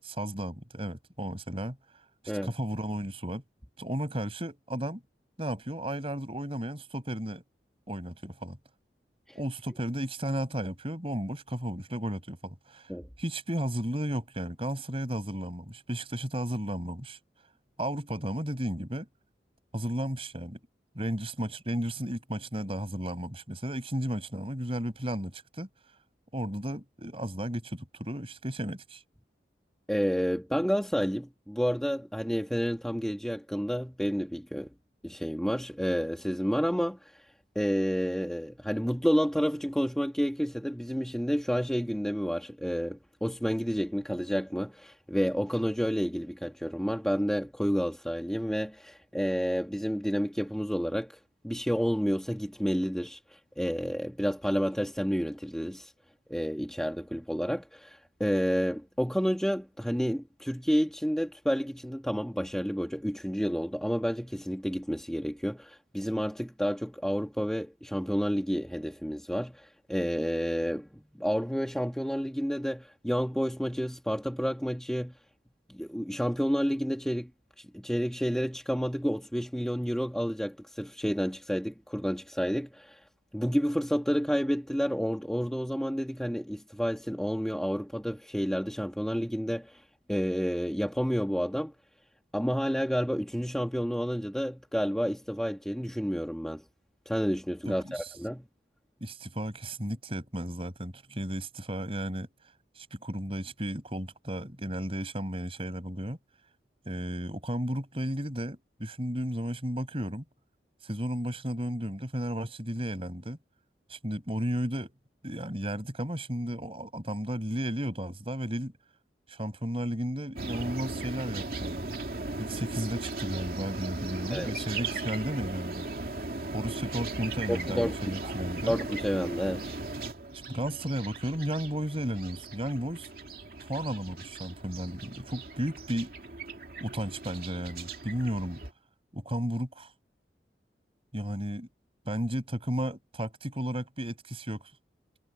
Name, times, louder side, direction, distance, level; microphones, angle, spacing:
voice 1, 0.0-1.8 2.4-3.4 3.8-5.0 5.4-7.4 7.9-8.6 9.3-12.9 13.2-17.2 17.8-19.1 19.7-20.6 20.9-25.7 26.3-29.0 97.7-98.0 99.0-102.3 102.8-106.2 106.9-110.2 110.8-113.4 113.9-114.9 115.2-118.7 119.3-121.9 122.4-125.9 126.5-128.8 130.5-133.1 133.6-136.1 136.8-138.6 139.1-139.9 141.1-141.7 142.1-144.7, equal, 30° right, 5.8 m, -34 dB
voice 2, 29.9-34.7 35.0-37.1 37.6-51.2 51.4-55.9 56.3-75.2 75.7-77.3 77.6-83.0 83.3-89.8 90.1-91.7 92.3-96.6 97.1-98.5 124.3-124.7 127.5-128.1 128.7-129.7, equal, 5° left, 2.3 m, -30 dB
sound 1, 120.4-138.7, right 2 dB, 55° right, 2.6 m, -38 dB
head